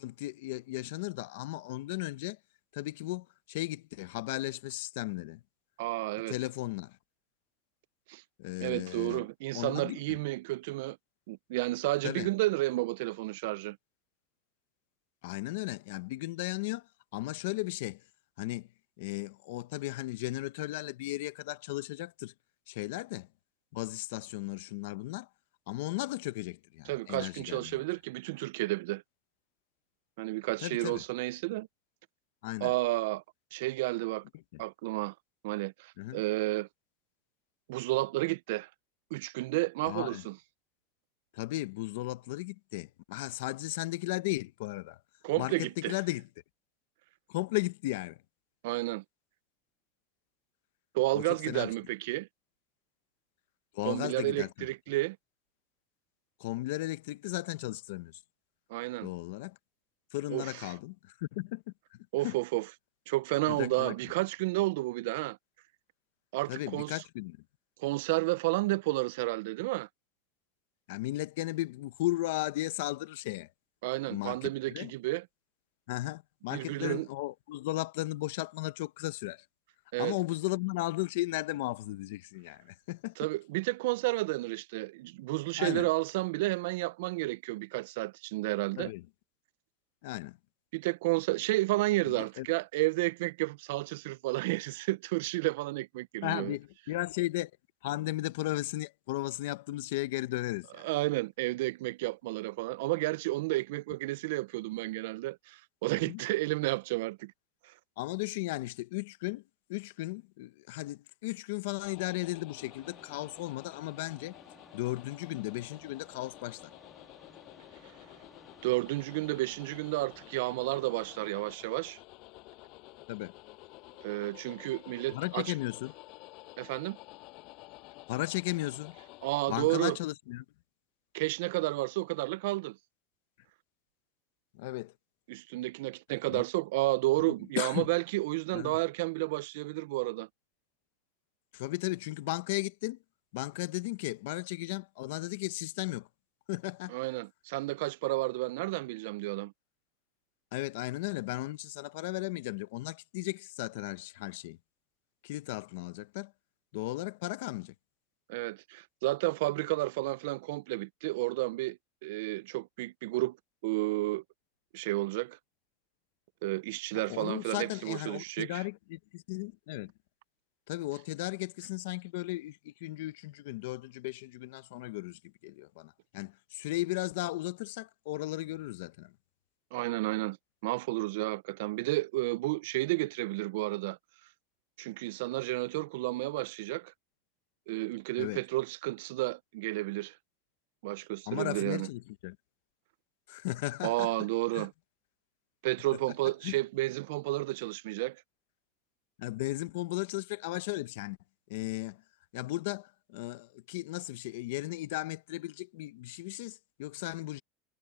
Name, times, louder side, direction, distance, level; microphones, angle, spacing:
voice 1, 0.0-2.4 2.7-5.4 6.3-7.0 8.4-9.2 9.5-10.2 12.0-12.3 15.2-18.0 18.4-18.7 19.0-22.3 22.7-23.3 23.7-25.3 25.7-27.8 30.6-31.0 32.4-32.7 34.3-34.6 36.0-36.2 39.9-40.3 41.3-45.0 45.4-46.3 47.3-48.2 51.1-51.7 53.7-54.5 56.4-58.2 59.0-59.6 60.1-61.6 62.2-62.4 63.5-63.9 66.5-67.4 70.9-73.5 74.1-74.9 75.9-79.4 80.0-83.1 85.6-85.9 88.8-89.1 90.0-90.4 92.1-92.5 96.2-97.5 97.8-100.9 106.0-106.2 108.0-109.4 109.7-114.4 114.7-116.7 123.1-123.3 125.1-125.9 128.1-129.0 129.5-130.4 134.5-134.9 136.3-136.4 137.3-137.9 138.5-138.8 141.5-143.0 143.3-146.1 146.5-146.9 150.5-154.6 155.2-156.3 156.7-157.7 166.9-169.9 170.7-179.1 188.2-188.4 191.3-192.4 193.3-194.1 194.5-194.7 196.4-196.5 199.2-201.2 201.5-202.0 202.3-207.4, left 18 dB, 70° left, 0.8 m, -35 dB
voice 2, 5.8-6.4 8.1-8.2 8.6-11.0 11.3-13.8 26.9-29.0 30.2-31.7 32.6-33.2 33.5-34.2 34.6-35.1 35.4-36.7 37.7-38.7 39.1-40.4 45.2-45.9 48.6-49.0 50.9-52.3 53.8-55.2 58.7-59.1 60.3-60.7 62.1-62.7 63.1-65.4 66.3-66.9 67.8-69.9 73.8-75.3 76.5-77.1 79.9-80.2 83.2-88.9 90.7-96.6 100.8-107.3 118.6-122.0 124.0-125.5 126.6-127.0 129.2-130.0 131.1-132.8 135.3-140.3 146.9-149.5 158.3-163.4 163.6-164.2 164.7-165.4 166.4-168.6 179.7-180.4 180.6-184.0 184.8-186.9 187.7-190.1 190.8-191.9 193.8-194.7 195.6-198.2, right 19 dB, 70° right, 0.4 m, -31 dB
sound 1, 111.8-129.3, left 25 dB, 45° left, 6.8 m, -52 dB
sound 2, 112.5-121.6, right 2 dB, 5° right, 2.4 m, -60 dB
supercardioid pair, 165°, 0 cm